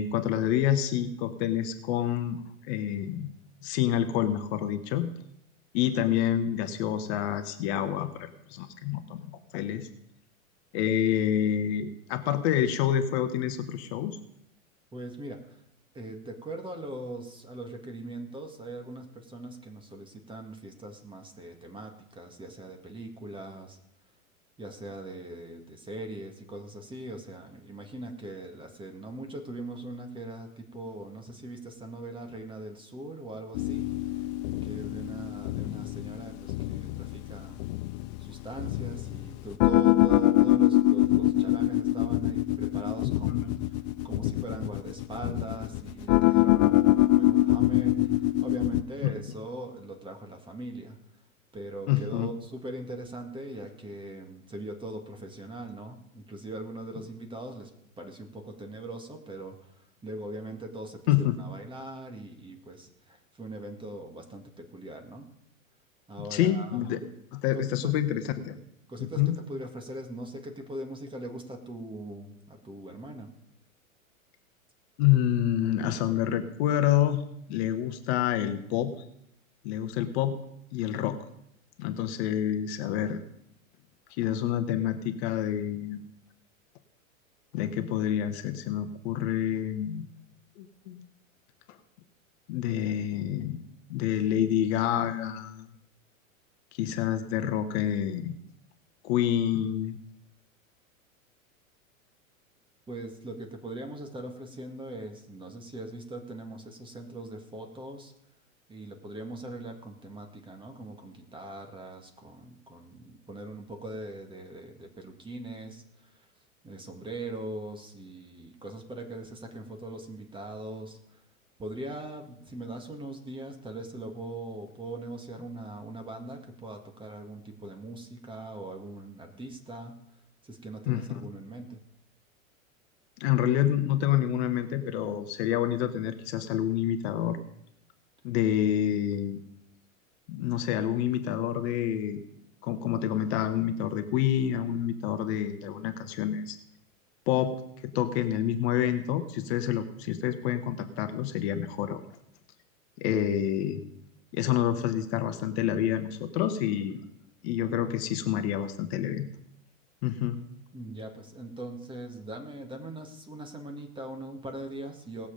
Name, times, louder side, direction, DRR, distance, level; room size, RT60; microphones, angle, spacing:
voice 1, 0.0-2.4 2.6-3.3 3.6-5.1 5.7-9.9 10.7-14.2 43.0-43.4 51.9-52.3 61.1-61.4 66.2-67.0 67.3-68.6 69.0-69.3 75.0-77.2 77.5-78.9 79.6-80.3 80.7-81.2 81.8-83.2 84.2-86.0 87.5-90.1 90.6-91.1 92.5-93.6 93.9-95.7 96.8-98.3 99.0-100.0 130.9-131.0 133.2-137.4 138.2-139.4 140.3-142.2 142.6-146.6 147.3-147.6 147.9-152.0 153.0-153.8 154.3-157.1 157.4-159.3 160.0-160.4, left 11 dB, 50° left, 9 dB, 1.2 m, -28 dB
voice 2, 14.9-15.6 15.9-23.8 24.6-34.3 34.6-37.6 38.2-43.5 44.0-51.0 51.5-57.7 58.0-65.3 66.1-67.0 67.5-67.9 68.9-73.3 102.9-108.1 108.7-116.3 116.6-121.2 121.6-130.0 130.4-131.8 160.7-165.3, right 2 dB, 10° right, 4 dB, 1.8 m, -41 dB
sound 1, 33.5-48.8, left 16 dB, 35° left, 0.4 m, -25 dB
18.5 x 7.3 x 5.2 m, 0.75 s
hypercardioid pair, 105°, 41 cm